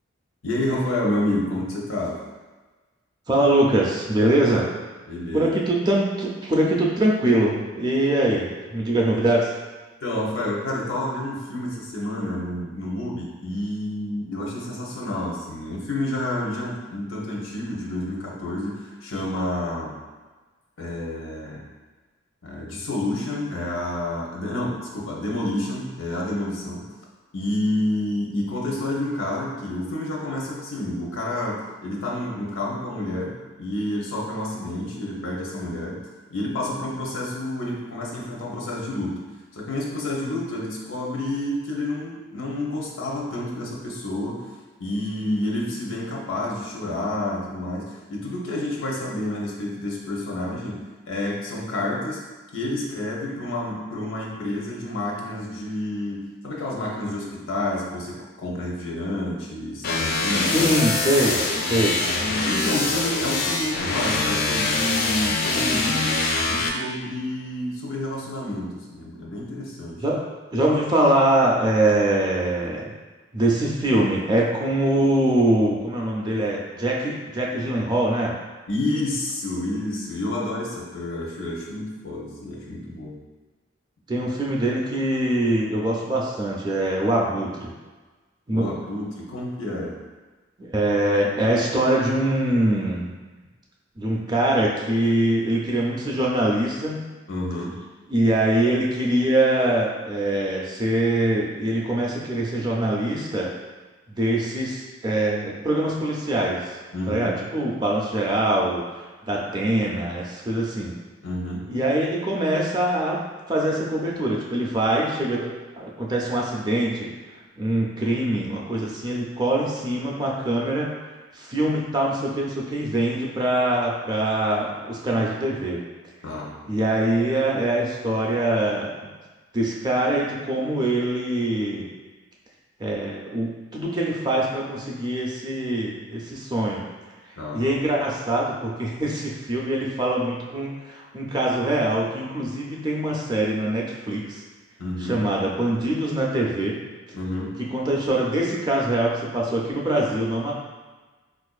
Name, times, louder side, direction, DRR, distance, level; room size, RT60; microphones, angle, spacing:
voice 1, 0.4-2.1 5.1-5.5 10.0-19.9 20.8-21.6 22.4-26.9 27.3-36.0 36.3-39.1 39.5-44.4 44.8-52.2 52.5-60.6 62.1-66.2 66.5-70.0 78.7-83.1 88.5-90.0 97.3-97.8 106.9-107.4 111.2-111.6 126.2-126.5 137.4-137.6 144.8-145.2 147.1-147.5, left 1 dB, 85° left, -3 dB, 0.7 m, -29 dB
voice 2, 3.3-4.6 5.3-9.5 60.5-62.0 70.0-70.2 70.5-72.9 73.3-78.3 84.1-87.7 88.5-88.7 90.6-93.1 94.0-97.1 98.1-103.5 104.1-106.6 107.1-108.8 109.2-110.9 111.7-113.2 113.5-117.1 117.6-120.9 121.3-125.8 126.7-129.1 129.5-131.9 132.8-136.8 137.5-144.4 145.1-146.8 147.7-150.5, right 1 dB, 20° right, -3 dB, 0.4 m, -23 dB
sound 1, 59.8-66.7, left 3 dB, 50° left, 0.4 m, -24 dB
4.3 x 2.5 x 2.3 m, 1.3 s
head